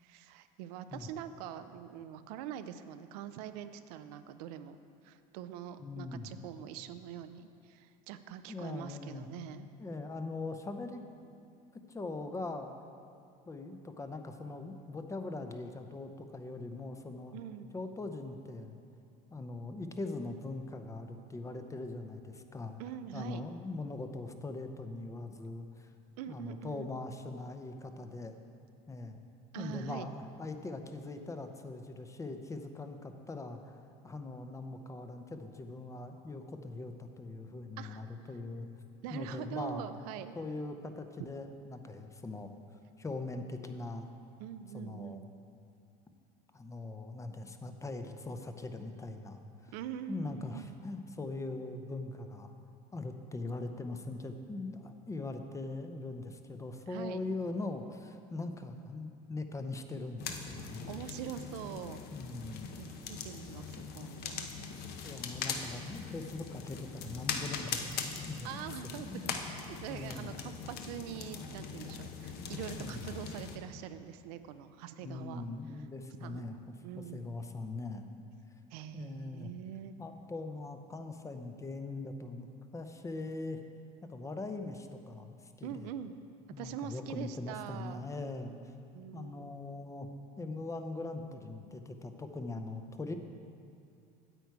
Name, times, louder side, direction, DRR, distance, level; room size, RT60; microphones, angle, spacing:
voice 1, 0.0-4.8 5.0-9.7 17.3-17.7 22.8-23.4 26.2-26.9 29.5-30.1 37.8-38.0 39.0-40.4 44.4-45.3 49.7-50.7 56.9-57.2 60.8-62.0 62.8-64.5 68.4-69.2 69.7-75.5 75.7-75.8 76.2-76.4 76.8-77.3 78.7-80.0 85.6-86.2 86.6-88.0 88.9-89.5, right 10 dB, 80° right, 11 dB, 0.5 m, -44 dB
voice 2, 5.8-6.4 8.5-9.3 9.8-11.0 11.7-12.7 13.5-17.4 17.7-18.8 19.3-22.8 23.1-25.9 26.3-28.3 28.9-29.2 29.5-38.7 39.1-39.8 40.4-42.5 43.0-44.1 44.7-45.2 46.5-49.7 50.1-52.5 52.9-60.9 62.1-62.7 65.0-68.6 69.1-69.3 69.9-70.3 72.8-73.0 75.0-76.6 77.1-78.1 78.9-79.5 80.0-82.5 82.7-83.6 84.1-85.9 86.5-88.7 89.1-90.1 90.4-93.1, left 2 dB, 15° left, 7 dB, 0.6 m, -41 dB
sound 1, 60.2-73.6, left 6 dB, 55° left, 0.9 m, -41 dB
9.0 x 8.1 x 4.6 m, 2.4 s
supercardioid pair, 110°, 20 cm